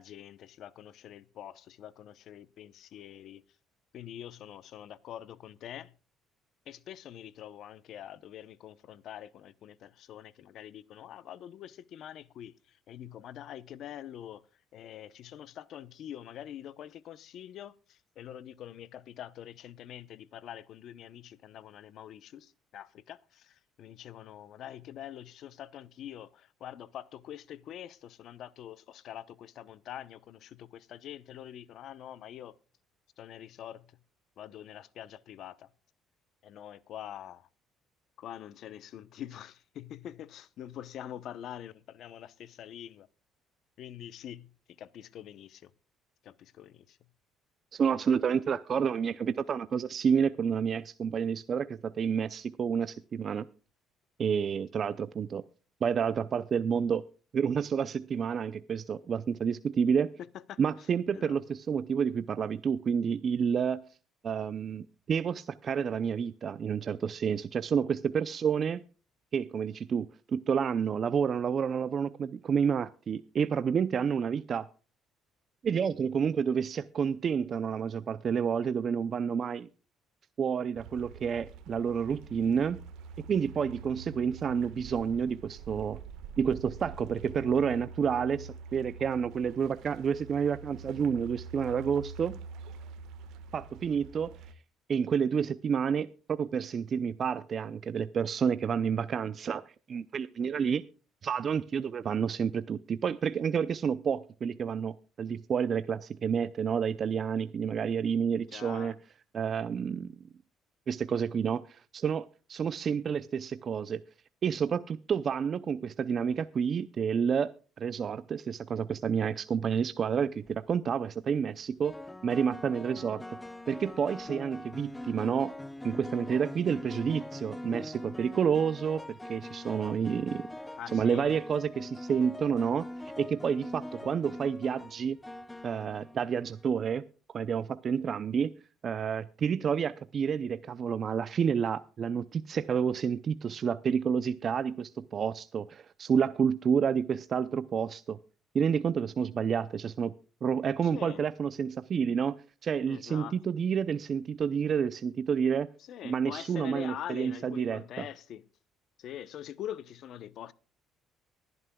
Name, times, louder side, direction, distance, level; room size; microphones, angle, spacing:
voice 1, 0.0-3.4 3.9-5.9 6.7-14.4 14.7-32.6 33.2-34.0 34.4-35.7 36.4-37.5 38.2-43.1 43.8-45.7 46.2-47.0 60.2-61.4 108.5-109.0 130.8-131.3 134.0-134.2 150.8-151.3 152.8-153.4 155.8-158.5 159.0-160.5, left 10 dB, 60° left, 0.8 m, -45 dB
voice 2, 47.7-53.5 54.2-55.4 55.8-57.0 57.3-60.1 60.6-63.8 64.2-68.8 69.3-74.7 75.6-79.7 80.4-82.8 83.3-86.0 86.4-92.4 93.5-94.3 94.9-100.8 101.2-108.9 109.3-110.1 110.9-114.0 114.4-121.9 122.2-123.2 123.7-125.5 125.8-130.4 130.9-132.9 133.2-135.2 135.6-137.0 137.3-138.5 138.8-148.2 148.5-150.1 150.4-155.7 156.0-157.8, right 7 dB, 40° right, 0.5 m, -29 dB
sound 1, 80.7-94.5, right 5 dB, 75° right, 1.4 m, -46 dB
sound 2, 120.2-120.6 121.8-136.7, left 1 dB, 10° left, 0.6 m, -43 dB
23.5 x 11.0 x 2.3 m
cardioid pair, 125°, 0 cm